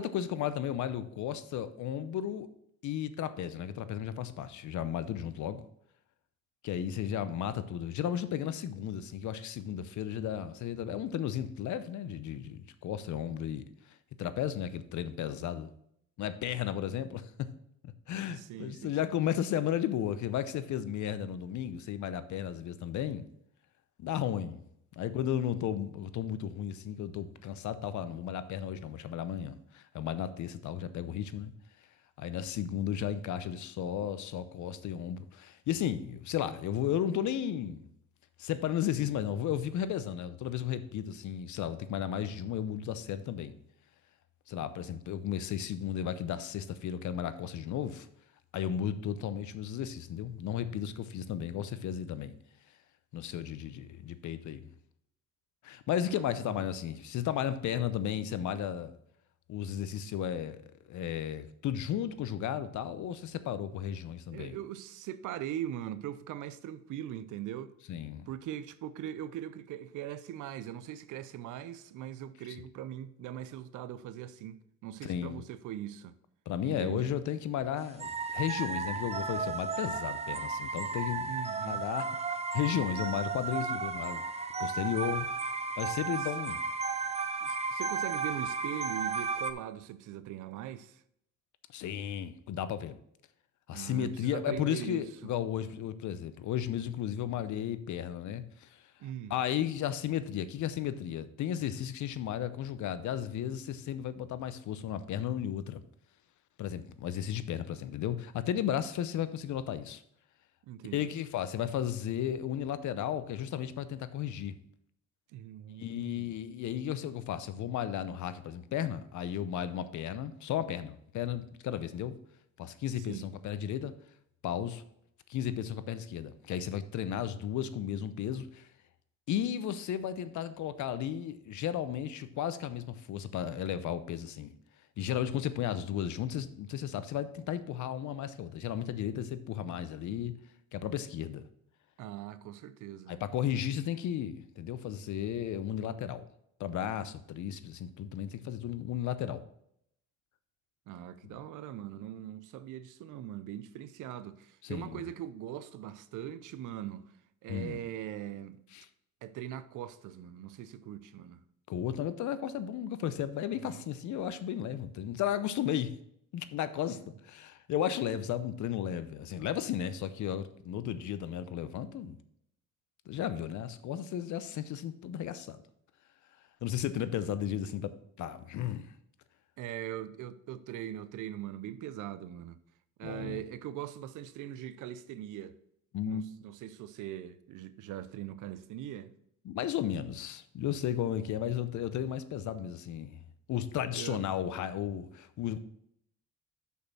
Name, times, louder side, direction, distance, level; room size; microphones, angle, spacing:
voice 1, 0.0-2.5 2.8-5.6 6.6-13.6 14.2-15.7 16.2-17.5 17.8-23.2 24.0-24.6 25.0-31.5 32.2-37.8 38.4-43.6 44.5-48.1 48.5-52.3 53.1-54.6 55.6-58.9 59.5-60.6 60.9-64.6 67.9-68.3 75.0-75.4 76.5-81.3 81.7-82.1 82.5-84.2 84.6-85.3 85.8-86.6 91.7-93.0 93.7-98.8 99.3-105.8 106.6-110.0 110.9-114.6 115.8-122.1 122.6-123.9 124.4-124.8 125.3-128.7 129.3-134.5 135.0-140.4 140.7-141.4 143.1-146.3 146.6-149.4 154.6-155.1 157.5-157.8 158.7-158.9 161.7-166.0 166.3-172.2 173.1-175.6 176.6-178.9 183.0-183.4 185.9-186.2 189.4-193.2 193.5-195.6, left 10 dB, 75° left, 0.7 m, -34 dB
voice 2, 18.3-18.9 56.1-56.2 56.5-56.6 64.3-67.7 68.3-76.2 76.6-77.1 81.3-81.8 87.4-91.0 93.7-95.1 97.3-97.4 99.0-99.3 110.7-111.1 115.3-116.3 123.0-123.3 142.0-143.2 150.9-157.1 157.4-158.6 159.2-161.4 163.6-163.9 166.9-167.0 179.6-182.6 183.0-185.6 186.0-189.1 193.9-194.2, right 11 dB, 85° right, 0.6 m, -41 dB
sound 1, 78.0-89.5, right 4 dB, 20° right, 0.6 m, -34 dB
6.4 x 5.5 x 5.9 m
cardioid pair, 90°, 30 cm